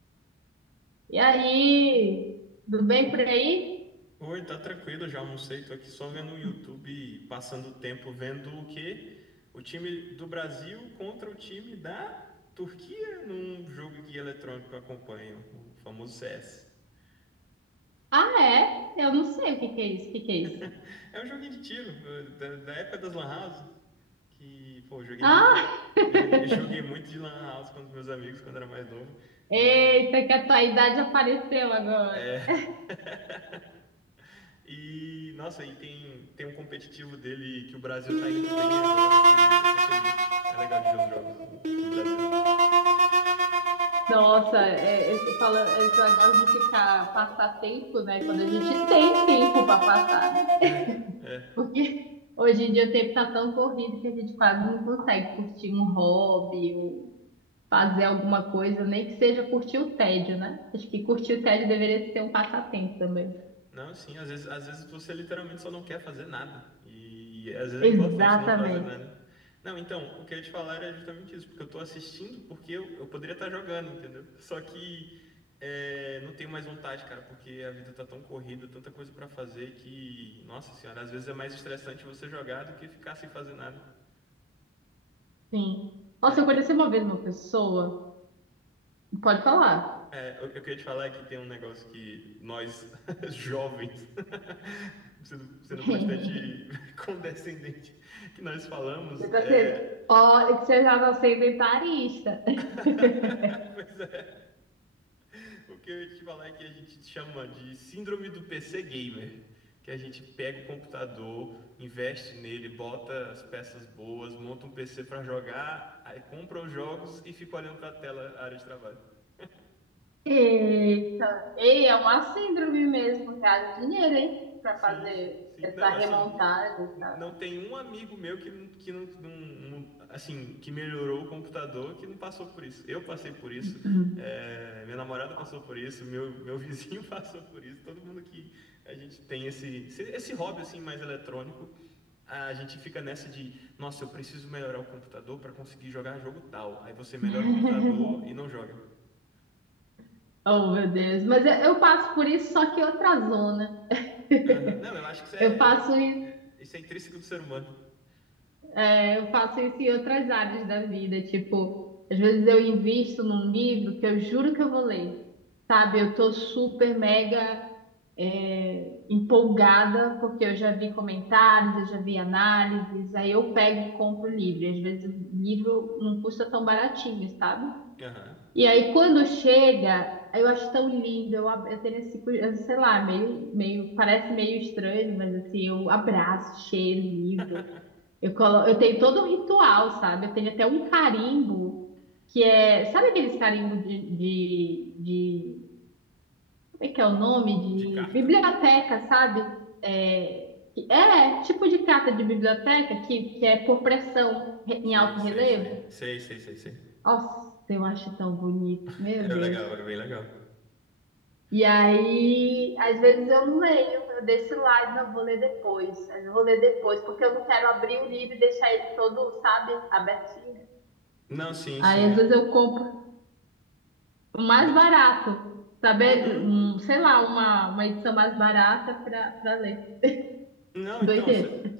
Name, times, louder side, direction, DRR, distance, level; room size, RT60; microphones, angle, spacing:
voice 1, 1.1-2.2 2.7-3.7 18.1-20.5 25.2-26.6 29.5-32.2 32.5-32.6 44.1-50.7 51.6-51.9 52.4-57.1 57.7-63.3 67.8-68.8 85.5-85.8 86.2-88.0 89.2-89.9 95.8-96.3 99.2-99.7 100.1-102.6 102.9-103.3 120.3-124.4 124.6-125.4 125.6-127.2 133.6-134.2 147.2-148.2 150.5-154.7 155.4-156.2 158.7-161.7 162.1-165.2 165.7-167.6 168.2-177.8 178.6-187.6 188.2-191.7 192.3-195.6 196.8-199.5 199.8-200.5 200.8-205.6 207.0-207.3 207.7-209.5 211.5-220.6 221.8-222.9 224.3-225.4 225.8-230.2 231.0-231.4, right 2 dB, 75° right, 8 dB, 1.8 m, -23 dB
voice 2, 4.2-12.2 12.6-16.6 17.0-17.1 20.4-23.7 24.4-25.6 26.0-30.1 32.0-32.6 32.9-33.6 34.2-40.2 40.5-42.5 50.6-50.8 51.2-51.4 63.7-75.3 75.6-83.8 86.2-86.6 90.1-99.8 102.6-104.3 105.3-119.0 119.4-119.5 124.9-126.3 127.0-141.9 142.3-148.8 154.5-155.7 156.2-157.7 178.0-178.4 187.4-187.8 197.8-198.3 204.9-206.8 208.9-210.3 211.5-211.6 221.3-222.2 224.6-224.7 226.1-226.5 230.7-231.4, left 1 dB, ahead, 1 dB, 6.9 m, -40 dB
trem wah, 38.1-47.3 47.8-47.9 48.2-50.9, right 3 dB, 40° right, 2.7 m, -23 dB
30.0 x 22.5 x 7.4 m, 0.80 s
head